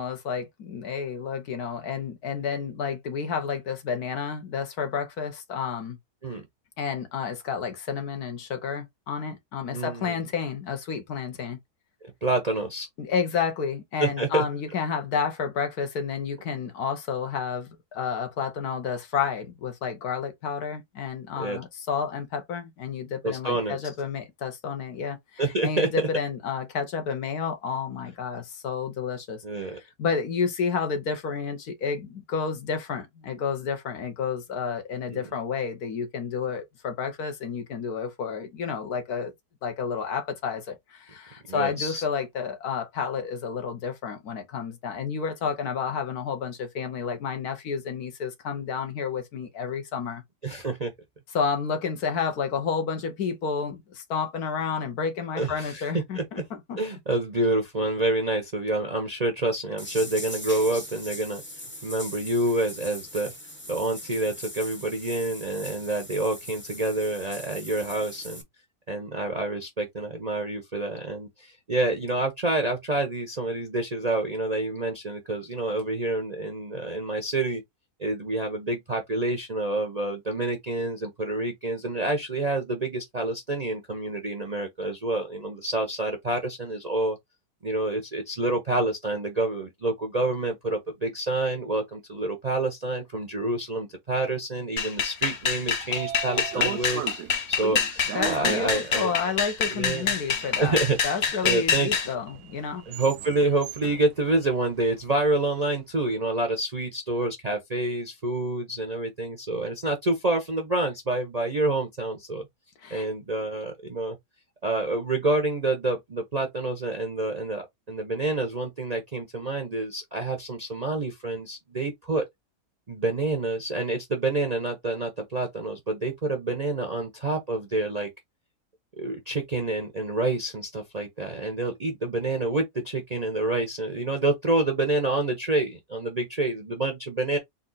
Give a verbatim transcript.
was like, "Hey, look," you know, and and then, like, we have, like, this banana that's for breakfast, um, Mm. and, uh, it's got, like, cinnamon and sugar on it, um, it's a Mm. plantain, a sweet plantain. Plátanos. Exactly, and, um, you can have that for breakfast, and then you can also have a a plátano that's fried with, like, garlic powder and, Ver. uh, salt and pepper, and you dip it in, like, ketchup Tostones. and may tostones, yeah, and you dip it in, uh, ketchup and mayo, oh my god, so delicious. Yeah. But you see how the differenti it goes different, it goes different, it goes, uh, in a Mm. different way that you can do it for breakfast, and you can do it for, you know, like a like a little appetizer. So I do Yes. feel like the, uh, palate is a little different when it comes down and you were talking about having a whole bunch of family, like, my nephews and nieces come down here with me every summer. So I'm looking to have, like, a whole bunch of people stomping around and breaking my furniture. That's beautiful and very nice of you. I'm I'm sure trust me, I'm sure they're gonna grow up and they're gonna remember you as as the the auntie that took everybody in and and that they all came together at at your house, and and I I respect and I admire you for that, and yeah, you know, I've tried I've tried these some of these dishes out, you know, that you mentioned, 'cause, you know, over here in in, uh, in my city, eh, we have a big population of, uh, Dominicans and Puerto Ricans, and it actually has the biggest Palestinian community in America as well, you know, the South Side of Paterson is all you know, it's it's Little Palestine, the government local government put up a big sign, "Welcome to Little Palestine, from Jerusalem to Paterson," even the street name is changed Palestine Doors way, closing. so, That's I I beautiful, I I like the yeah. community for that. That's Yeah, really thank unique though, you know? hopefully hopefully you get to visit one day, it's viral online too, you know, a lot of sweet stores, cafes, foods, and everything, so and it's not too far from the Bronx by by your hometown, so and, uh, you know, uh, regarding the the the plátanos and the and the and the bananas, one thing that came to mind is I have some Somali friends, they put bananas and it's the banana, not the not the plátanos, but they put a banana on top of their, like, uh, chicken and and rice and stuff like that, and they'll eat the banana with the chicken and the rice, and, you know, they'll throw the banana on the tray, on the big trays, a bunch of bana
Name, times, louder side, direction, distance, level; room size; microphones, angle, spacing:
voice 1, 0.0-6.0 6.8-11.6 13.0-29.4 30.0-39.3 39.6-50.2 51.3-56.8 98.1-100.8 101.0-102.8 112.8-113.1, left 6 dB, 70° left, 1.5 m, -30 dB
voice 2, 9.7-10.2 12.2-12.9 14.0-14.4 21.4-21.6 23.2-23.9 25.4-25.9 29.4-29.8 35.1-35.3 41.5-42.0 50.4-50.9 55.3-56.4 56.8-61.4 61.8-63.3 63.7-68.4 68.9-77.6 78.0-87.2 87.6-97.0 97.5-97.8 98.2-99.1 99.6-100.1 100.6-101.0 101.4-102.1 102.9-112.5 112.9-114.2 114.6-122.3 122.9-128.1 129.0-137.4, right 2 dB, 40° right, 0.6 m, -28 dB
sound 1, 59.8-68.4, left 1 dB, 15° left, 0.5 m, -40 dB
sound 2, 94.8-102.1, left 6 dB, 50° left, 0.9 m, -26 dB
Sliding door, 95.4-105.5, right 11 dB, 80° right, 1.1 m, -38 dB
4.2 x 2.5 x 3.9 m
omnidirectional pair, 1.7 m